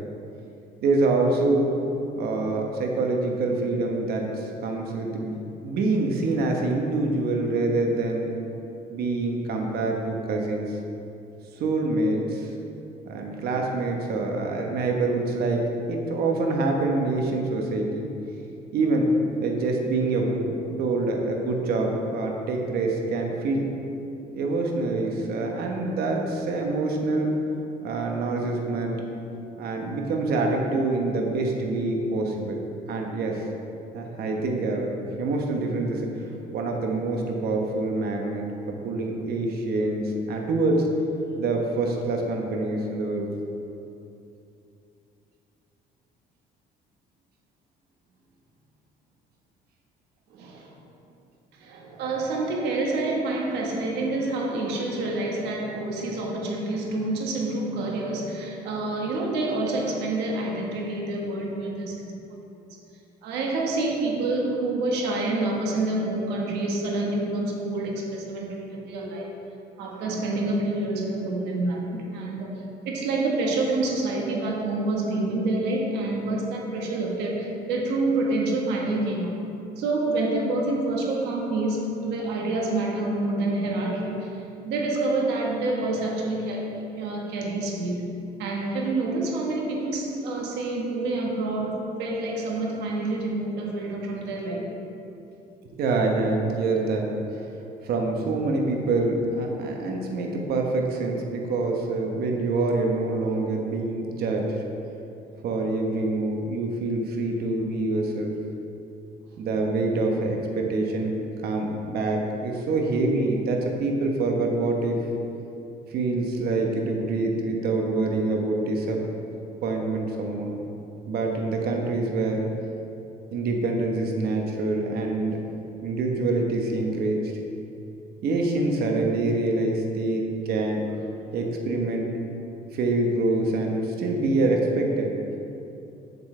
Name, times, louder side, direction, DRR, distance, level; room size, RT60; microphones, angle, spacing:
voice 1, 0.8-1.7 2.2-5.4 5.6-8.3 8.9-10.8 11.5-12.5 13.0-18.1 18.7-19.1 19.4-23.7 24.3-27.4 27.8-29.0 29.6-32.6 32.9-33.4 33.9-36.1 36.5-40.9 41.4-43.3 95.8-97.1 97.8-104.5 105.4-108.4 109.4-111.2 111.4-115.0 115.9-119.0 119.6-120.5 121.1-122.4 123.3-125.4 125.8-127.2 128.2-130.9 131.3-132.1 132.7-135.1, right 2 dB, 65° right, 1 dB, 1.1 m, -26 dB
voice 2, 50.3-50.7 51.5-62.6 63.2-69.3 69.8-72.5 72.8-79.4 79.8-88.0 88.4-94.7, right 2 dB, 90° right, -1 dB, 1.4 m, -27 dB
7.9 x 7.0 x 3.3 m, 2.7 s
cardioid pair, 110°, 17 cm